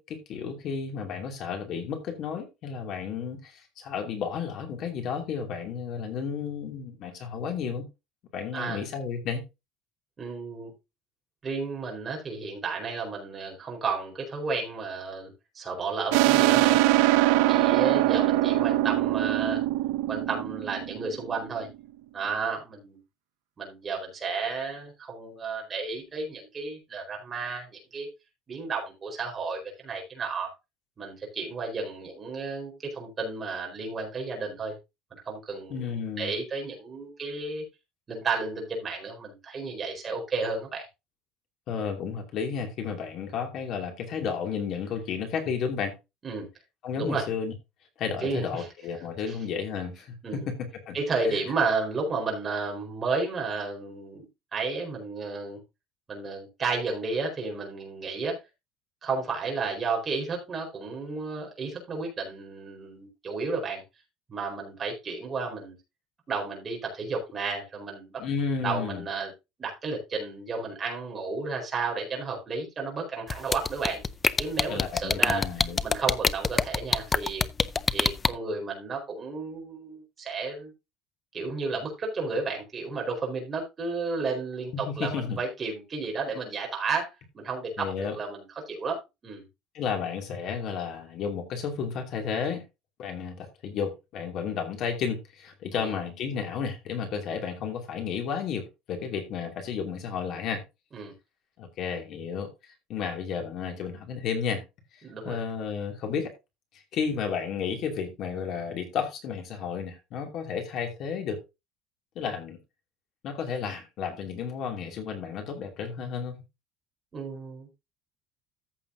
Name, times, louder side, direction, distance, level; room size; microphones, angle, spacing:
voice 1, 0.0-7.9 8.3-9.4 35.7-36.3 41.7-45.9 46.8-47.5 48.0-50.6 50.9-51.0 51.3-51.4 68.2-69.1 74.7-75.8 84.9-85.4 87.8-88.2 89.7-92.7 93.0-100.6 101.6-104.6 104.9-106.3 106.7-111.4 112.2-112.6 113.2-116.4, left 6 dB, 40° left, 2.6 m, -32 dB
voice 2, 8.5-8.9 10.2-10.7 11.4-16.8 17.3-19.6 20.1-21.7 22.1-23.0 23.6-28.1 28.5-30.5 31.0-34.7 35.1-35.9 36.2-37.6 38.1-40.9 46.2-46.5 46.9-47.2 48.2-48.7 49.3-49.4 50.2-50.5 50.9-54.3 54.5-55.6 56.1-58.4 59.0-63.8 64.3-65.7 66.3-68.2 68.6-69.3 69.6-74.0 74.4-75.4 75.8-77.5 77.9-80.7 81.3-89.0 89.2-89.5 95.7-96.0 100.9-101.1 105.0-105.4 117.1-117.7, right 4 dB, 20° right, 4.4 m, -32 dB
sound 1, 16.1-21.4, right 15 dB, 85° right, 0.7 m, -22 dB
sound 2, 73.3-78.3, left 4 dB, 15° left, 0.5 m, -24 dB
14.0 x 7.3 x 2.7 m
cardioid pair, 175°, 0 cm